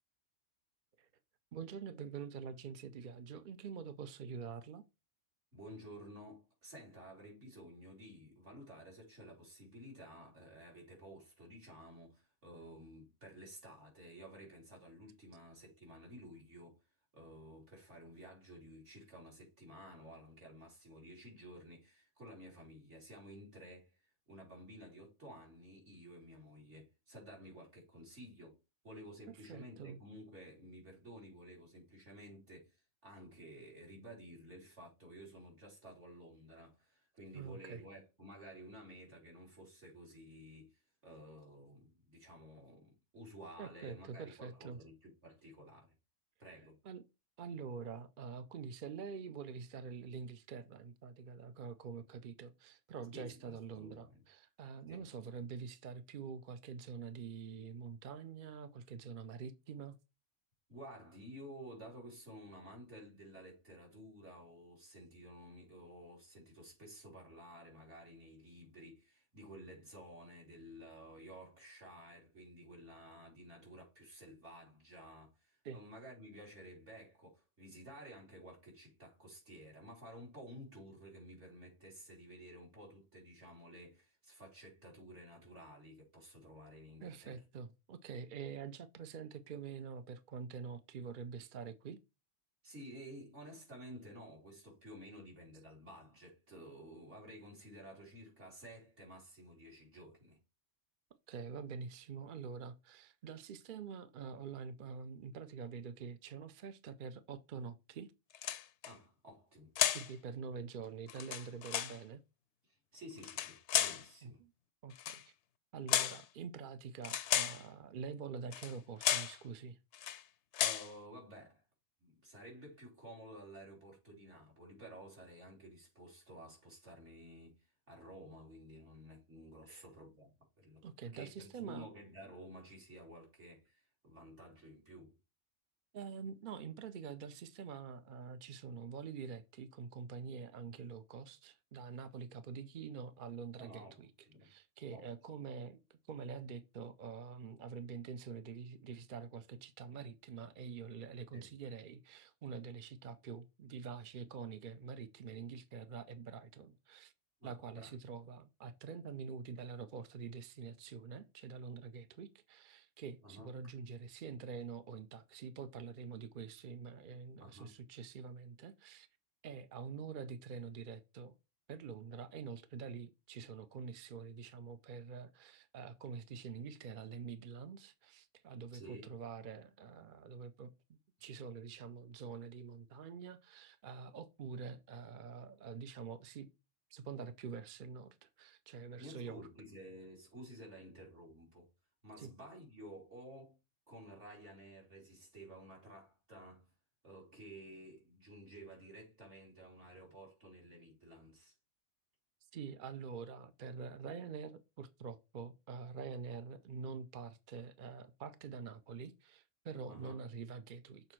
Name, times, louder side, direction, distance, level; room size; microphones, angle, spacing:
voice 1, 1.5-4.9 29.3-30.0 37.3-37.8 43.6-44.8 46.8-47.0 47.4-60.0 75.6-75.8 87.0-92.0 101.3-108.1 109.9-112.2 114.2-114.5 114.8-115.3 115.7-119.8 129.7-129.8 130.8-131.9 135.9-144.1 144.4-157.1 157.4-169.1 169.4-171.4 171.7-186.5 186.9-189.4 192.2-192.3 202.5-211.1, right 6 dB, 55° right, 0.6 m, -46 dB
voice 2, 5.5-16.8 17.1-23.9 24.3-28.6 28.8-32.8 33.0-45.9 46.4-46.8 53.1-54.2 54.9-55.0 60.7-87.4 92.6-100.4 108.8-109.7 112.7-114.4 120.6-121.6 122.0-127.6 127.9-130.8 131.1-135.2 143.6-144.5 144.9-145.1 151.3-151.5 157.4-157.9 163.2-163.8 167.4-167.8 178.7-179.1 189.0-191.7 192.0-193.6 193.9-196.7 197.0-201.5 209.9-210.2, equal, 70° right, 3.5 m, -53 dB
sound 1, 108.3-108.9 109.8-110.1 111.1-112.0 113.2-114.0 115.0-115.2 115.9-116.2 117.0-117.6 118.5-118.7 119.0-119.4 119.9-120.2 120.5-120.9, left 10 dB, 75° left, 0.9 m, -34 dB
6.8 x 4.2 x 4.4 m
omnidirectional pair, 1.2 m